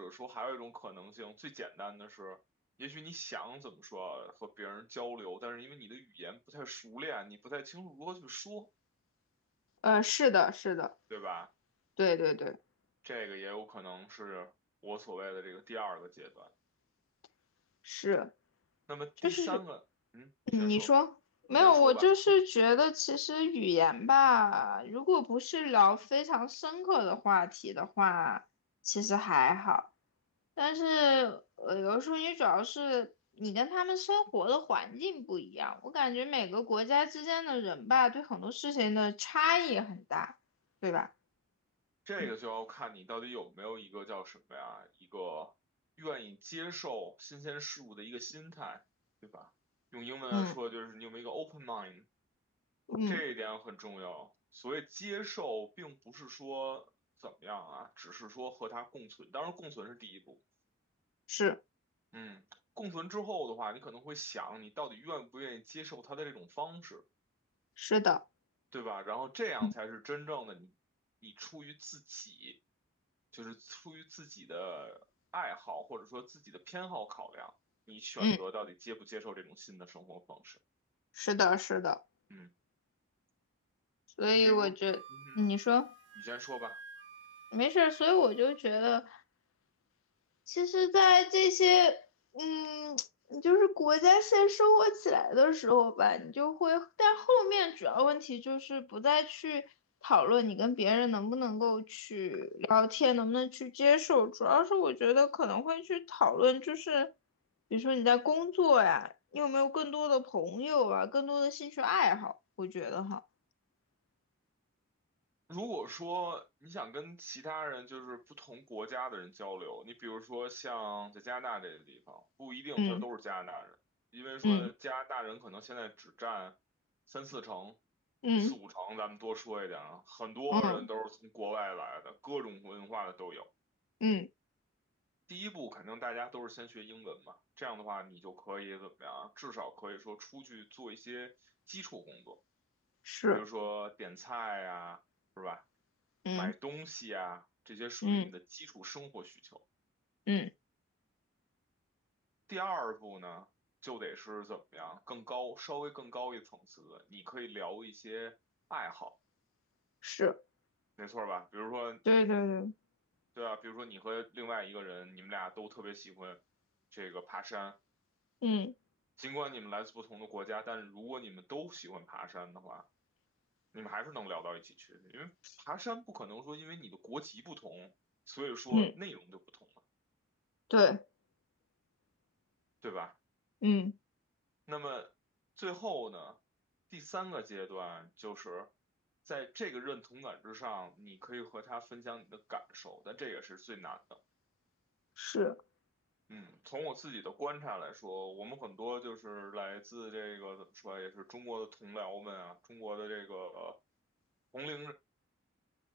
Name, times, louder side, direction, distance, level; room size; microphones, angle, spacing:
voice 1, 0.0-2.4 2.8-8.7 11.1-11.5 13.0-14.5 14.8-16.5 18.9-19.8 20.1-20.9 21.5-22.0 42.1-45.5 46.0-48.8 49.3-49.5 49.9-52.0 53.1-56.9 57.2-60.4 62.1-62.4 62.8-67.0 68.7-70.7 71.2-72.5 73.3-75.0 75.3-77.5 77.9-80.6 82.3-82.5 84.4-84.7 85.1-85.4 86.2-86.8 115.5-123.7 124.1-126.5 127.1-127.7 128.4-133.4 135.3-141.3 141.7-142.4 143.3-145.0 145.4-145.6 146.3-149.4 152.5-153.5 153.8-158.3 158.7-159.1 161.0-162.0 163.4-166.4 166.9-167.7 169.2-172.8 173.7-175.3 175.6-177.9 178.3-179.4 182.8-183.1 184.7-185.1 185.6-186.3 186.9-188.7 189.3-194.0 196.3-203.8 204.5-204.9, right 2 dB, 10° right, 0.8 m, -43 dB
voice 2, 9.8-10.9 12.0-12.6 17.9-18.3 19.2-19.6 20.5-21.1 21.5-28.4 28.9-29.8 30.6-33.1 33.4-40.3 40.8-41.1 50.3-50.5 52.9-53.2 61.3-61.6 67.8-68.2 69.6-69.7 78.2-78.4 81.2-82.0 84.2-85.0 85.3-85.9 87.5-89.1 90.5-92.1 92.3-99.6 100.0-107.1 107.7-113.2 122.8-123.0 124.4-124.7 128.2-128.6 130.5-130.8 134.0-134.3 143.1-143.4 146.2-146.5 148.0-148.2 150.3-150.5 160.0-160.4 162.1-162.7 168.4-168.7 178.7-178.9 180.7-181.0 183.6-183.9 195.2-195.6, left 6 dB, 90° left, 0.4 m, -28 dB
Wind instrument woodwind instrument, 84.9-88.6, right 5 dB, 65° right, 1.0 m, -52 dB
7.7 x 6.0 x 2.2 m
head